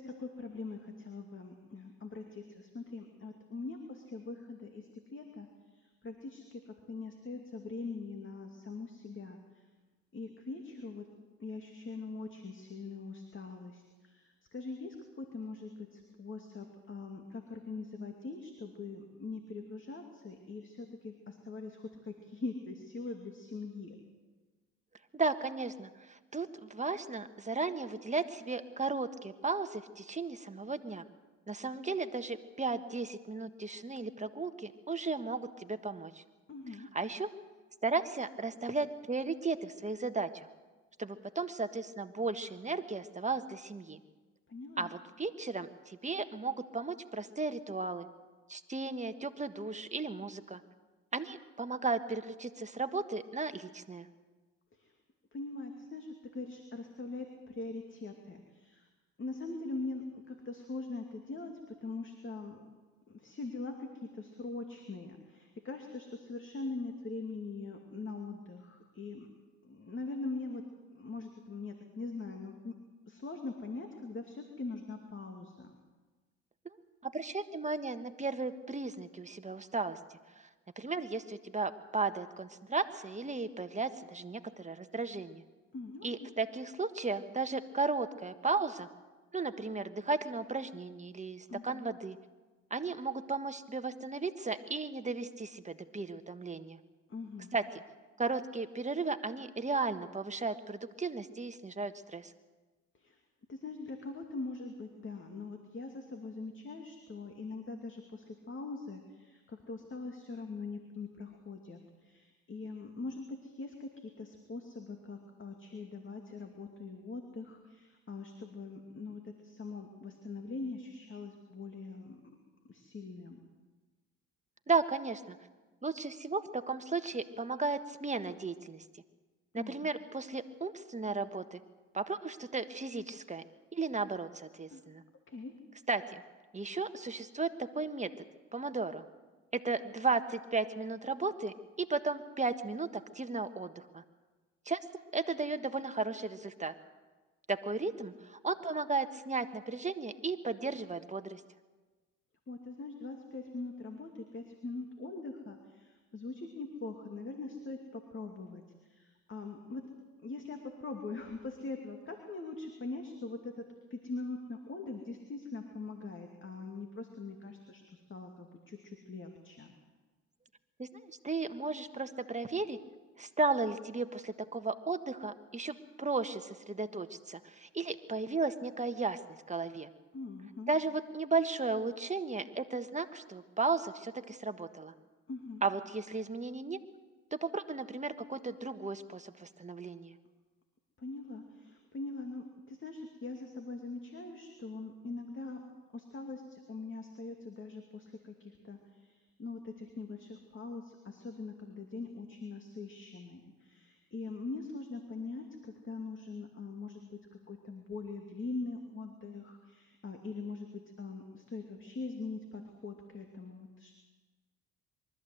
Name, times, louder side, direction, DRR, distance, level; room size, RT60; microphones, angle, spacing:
voice 1, 0.0-5.5 5.7-9.6 10.1-11.0 11.4-23.9 36.5-36.9 44.5-44.9 54.8-54.9 55.3-58.9 59.2-61.5 61.8-62.6 63.1-69.3 69.6-70.6 70.9-72.7 73.1-75.7 85.7-86.3 91.5-91.8 97.1-97.5 103.0-103.2 103.5-122.2 122.7-123.4 129.6-129.7 134.7-134.8 135.3-135.5 152.5-159.8 160.2-163.6 163.9-167.8 168.1-169.7 180.1-180.7 185.3-185.6 191.0-195.6 195.9-207.2 207.5-210.7 211.0-213.9, left 3 dB, 35° left, 3 dB, 2.6 m, -42 dB
voice 2, 25.1-31.0 31.5-36.2 36.9-37.3 37.8-40.5 41.0-44.0 44.8-48.1 48.5-50.6 51.1-54.1 76.6-76.8 77.0-80.0 80.8-85.4 86.0-88.9 89.3-92.2 92.7-96.8 97.5-97.8 98.2-102.3 124.7-125.4 125.8-128.8 129.5-131.6 131.9-133.4 133.7-135.0 135.9-136.2 136.5-138.1 138.5-139.0 139.5-144.0 144.6-144.8 145.1-146.7 147.5-151.4 170.8-172.8 173.2-179.2 179.5-179.9 180.7-184.9 185.6-186.8 187.3-190.2, right 3 dB, 20° right, 9 dB, 1.4 m, -35 dB
23.5 x 14.0 x 8.0 m, 1.3 s
supercardioid pair, 60°, 33 cm